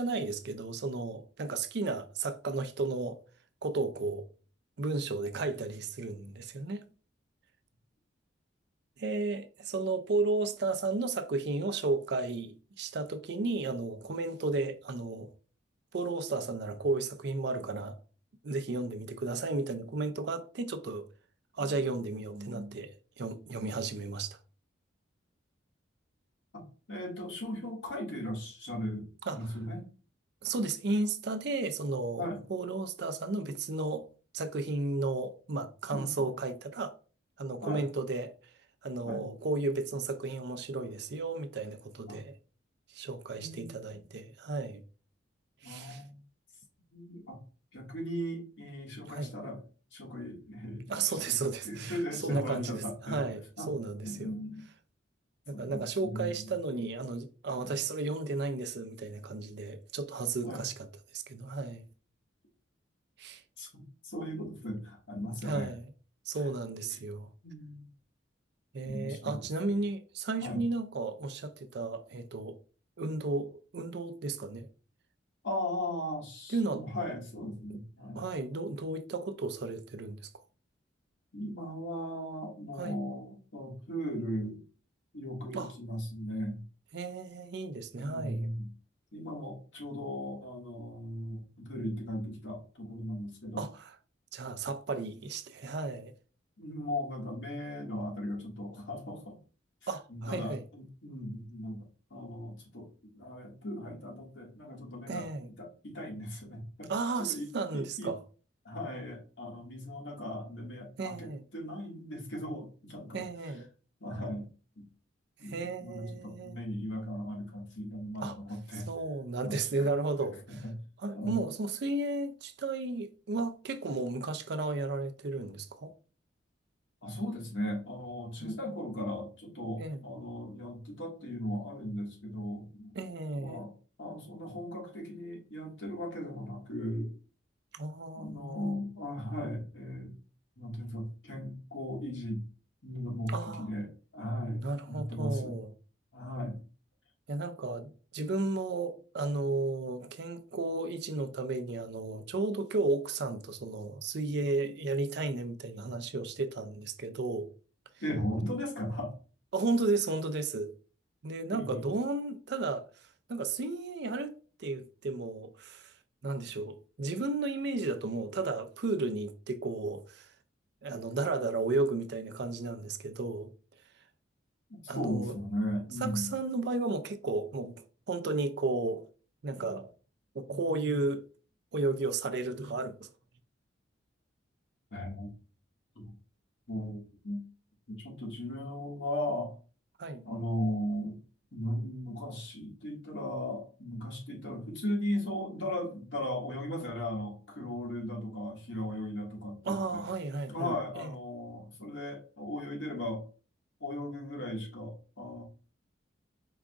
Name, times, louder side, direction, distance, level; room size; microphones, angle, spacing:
voice 1, 0.0-3.2 3.6-4.3 4.8-6.8 9.0-15.3 15.9-18.0 18.4-21.1 21.6-24.4 29.3-29.5 30.4-34.1 34.3-36.9 37.4-38.3 38.8-42.3 42.9-44.8 45.6-46.0 49.1-49.3 50.9-54.3 55.5-60.9 61.1-61.9 63.2-63.4 65.4-65.8 66.3-67.3 68.7-72.6 73.0-74.7 76.5-76.8 77.7-77.8 78.2-80.3 82.8-83.0 85.5-85.7 86.9-88.5 93.6-93.9 94.3-96.1 99.9-100.6 105.1-105.5 106.9-108.2 111.0-111.4 113.1-113.7 115.4-116.6 118.2-118.4 118.9-120.6 121.0-125.9 128.4-128.5 129.8-130.0 133.0-133.6 137.7-138.7 143.3-143.7 144.6-145.7 147.3-157.5 159.5-160.7 161.2-162.9 163.3-164.3 164.6-165.9 166.2-170.3 170.8-173.5 174.9-175.4 176.0-179.1 179.4-179.9 180.3-181.2 181.7-183.1 190.0-190.3 199.6-201.1, right 3 dB, 60° right, 0.4 m, -34 dB
voice 2, 26.9-29.9 32.2-32.4 35.9-36.3 37.6-37.8 39.0-39.2 42.1-42.2 43.3-44.0 45.6-46.2 46.9-47.4 47.7-49.6 49.9-51.4 51.6-53.3 53.6-53.7 54.0-54.7 55.5-56.5 57.6-57.7 60.4-60.6 63.6-65.7 66.9-67.0 67.4-67.9 68.8-69.8 70.4-70.6 75.4-78.2 81.3-84.6 85.1-86.6 88.0-88.7 89.1-93.6 96.6-99.3 100.1-101.8 102.1-105.3 105.6-106.9 107.2-108.1 108.6-113.2 114.0-114.5 114.8-114.9 115.4-118.9 119.4-119.9 120.5-120.7 121.1-121.3 127.0-132.9 133.4-133.7 134.0-137.1 138.1-140.1 140.6-142.4 142.8-145.6 146.1-146.6 158.0-159.2 161.5-161.8 174.8-176.3 184.9-185.3 185.9-186.1 186.7-187.4 187.9-189.5 190.2-191.2 191.5-200.0 200.5-203.2 203.8-205.4, equal, 70° left, 1.6 m, -37 dB
4.8 x 2.4 x 3.5 m
head